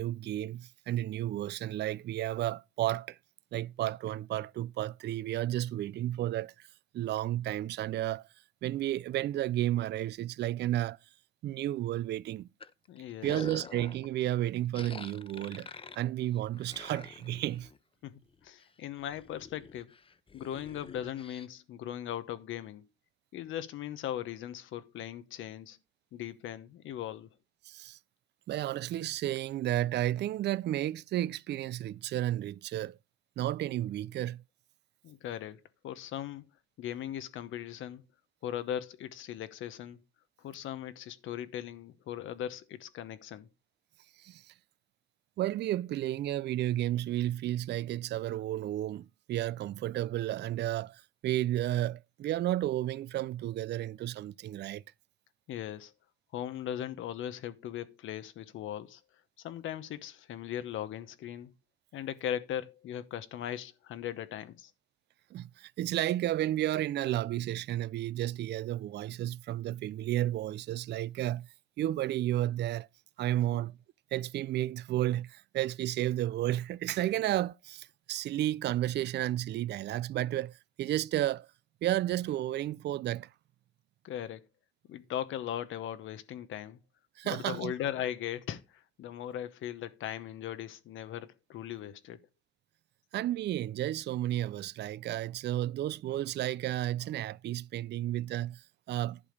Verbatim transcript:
new game and a new version. Like we have a part, like part one, part two, part three. We are just waiting for that long times. And uh, when we when the game arrives, it's like an a new world waiting. We are Yes. just taking. We are waiting for the new world, and we want to start again. In my perspective, growing up doesn't mean growing out of gaming. It just means our reasons for playing change, deepen, evolve. By honestly saying that, I think that makes the experience richer and richer, not any weaker. Correct. For some, gaming is competition. For others, it's relaxation. For some, it's storytelling. For others, it's connection. While we are playing a video games, we feels like it's our own home. We are comfortable and uh, we uh, we are not moving from together into something, right? Yes, home doesn't always have to be a place with walls. Sometimes it's familiar login screen and a character you have customized hundred a times. It's like uh, when we are in a lobby session, we just hear the voices from the familiar voices, like uh, "You, buddy, you are there. I'm on. Let's we make the world. Let's we save the world." It's like in a silly conversation and silly dialogues, but uh, we just uh, we are just hovering for that. Correct. We talk a lot about wasting time, but the older I get, the more I feel the time enjoyed is never truly wasted. And we enjoy so many of us like uh, it's uh, those worlds like uh, it's an happy spending with uh, uh,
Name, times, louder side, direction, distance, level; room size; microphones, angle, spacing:
voice 1, 0.0-3.2 3.5-6.7 6.9-8.2 8.6-11.0 11.4-12.5 13.2-15.7 16.0-17.7 27.6-28.0 28.5-33.0 33.4-34.4 44.2-44.5 45.4-54.8 65.3-71.5 71.8-72.9 73.2-73.8 74.1-81.5 81.8-83.3 87.2-87.7 93.1-99.2, right 13 dB, 60° right, 0.4 m, -32 dB
sound 1, 12.6-14.1 14.7-17.8 18.2-18.7 19.0-21.5, left 5 dB, 25° left, 0.8 m, -47 dB
voice 2, 12.9-13.5 18.0-19.9 20.3-22.8 23.3-25.8 26.1-27.3 35.0-36.4 36.8-38.0 38.4-40.0 40.4-43.5 55.5-55.9 56.3-59.0 59.4-61.5 61.9-64.7 84.0-84.4 84.9-86.8 87.2-92.2, left 11 dB, 80° left, 1.0 m, -39 dB
11.0 x 4.9 x 5.2 m
cardioid pair, 90°, 20 cm